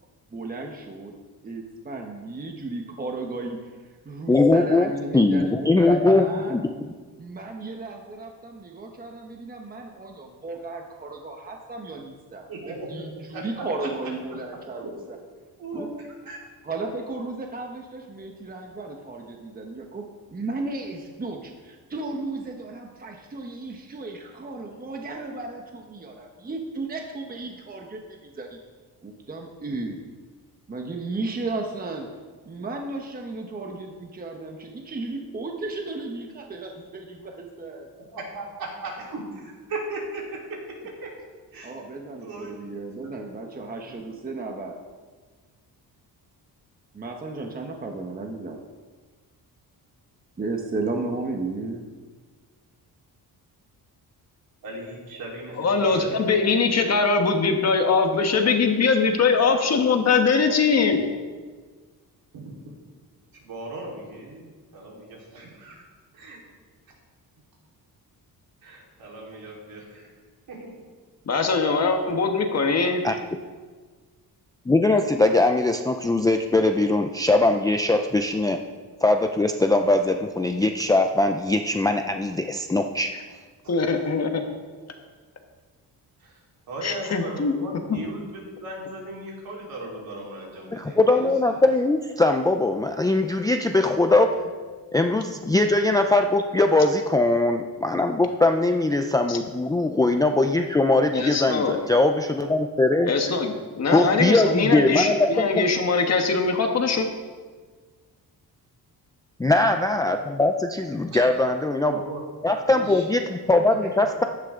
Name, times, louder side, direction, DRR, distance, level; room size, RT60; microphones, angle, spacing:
voice 1, 0.3-1.1 1.4-3.7 4.0-6.6 7.2-14.8 15.7-15.9 16.6-20.0 20.3-28.6 29.0-30.0 30.7-32.1 32.5-37.9 41.6-44.8 46.9-48.6 50.4-51.8, right 3 dB, 25° right, 2 dB, 1.1 m, -34 dB
voice 2, 4.3-4.9 5.1-6.6 73.0-73.1 74.7-78.6 79.0-83.1 90.7-94.4 94.9-103.1 103.9-105.6 109.4-111.9 112.4-114.2, left 2 dB, 10° left, 4 dB, 0.4 m, -21 dB
voice 3, 12.5-13.0 13.3-13.4 14.7-14.9 15.6-16.5 38.1-40.2 41.0-41.1 41.5-41.8 42.2-42.5 43.0-43.1 43.5-43.8 54.6-56.4 62.3-62.8 63.4-64.5 64.7-65.8 66.1-66.4 68.6-70.1 70.5-70.7 83.6-84.1 86.2-86.4 86.7-91.5 111.1-111.2 111.9-113.0 113.5-113.9, right 2 dB, 65° right, -3 dB, 4.0 m, -37 dB
voice 4, 55.6-61.0 71.3-73.0 83.7-84.4 86.8-87.5 87.9-88.0 99.3-99.4 101.1-101.9 103.1-107.1, left 4 dB, 45° left, 4 dB, 1.4 m, -22 dB
15.5 x 11.5 x 3.7 m, 1.5 s
wide cardioid pair, 160°, 38 cm